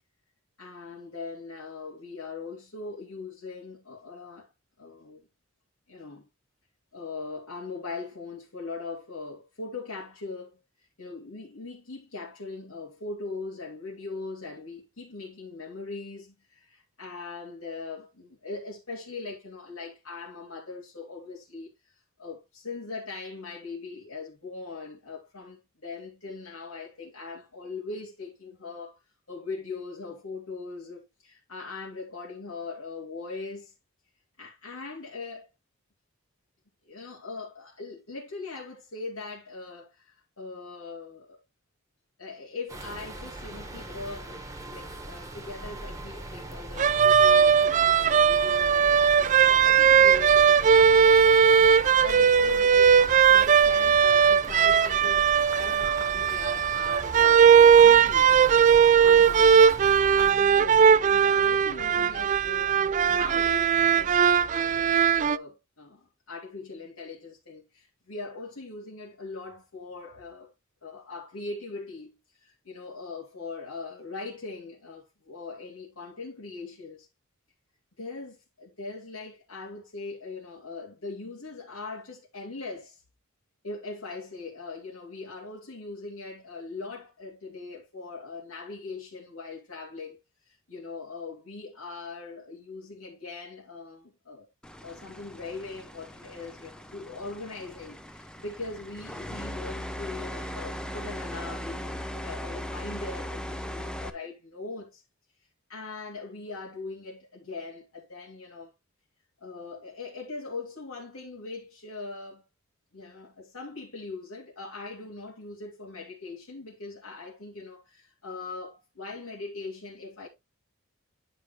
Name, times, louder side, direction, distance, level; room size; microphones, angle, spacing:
voice 1, 0.6-4.5 4.8-5.3 5.9-6.3 6.9-10.6 11.0-21.9 22.2-25.6 25.8-29.0 29.3-33.7 34.4-35.5 36.8-41.4 42.2-44.4 44.7-55.3 55.5-58.3 59.0-59.7 60.1-70.5 70.8-77.1 78.0-83.0 83.6-90.2 90.5-94.5 94.8-105.0 105.7-108.7 109.4-112.5 112.9-120.3, left 3 dB, 85° left, 2.7 m, -40 dB
sound 1, 42.7-60.3, right 1 dB, 15° right, 1.3 m, -41 dB
sound 2, 46.8-65.4, right 7 dB, 35° right, 0.3 m, -19 dB
sound 3, 94.6-104.1, equal, 5° left, 0.6 m, -38 dB
10.0 x 5.5 x 3.1 m
head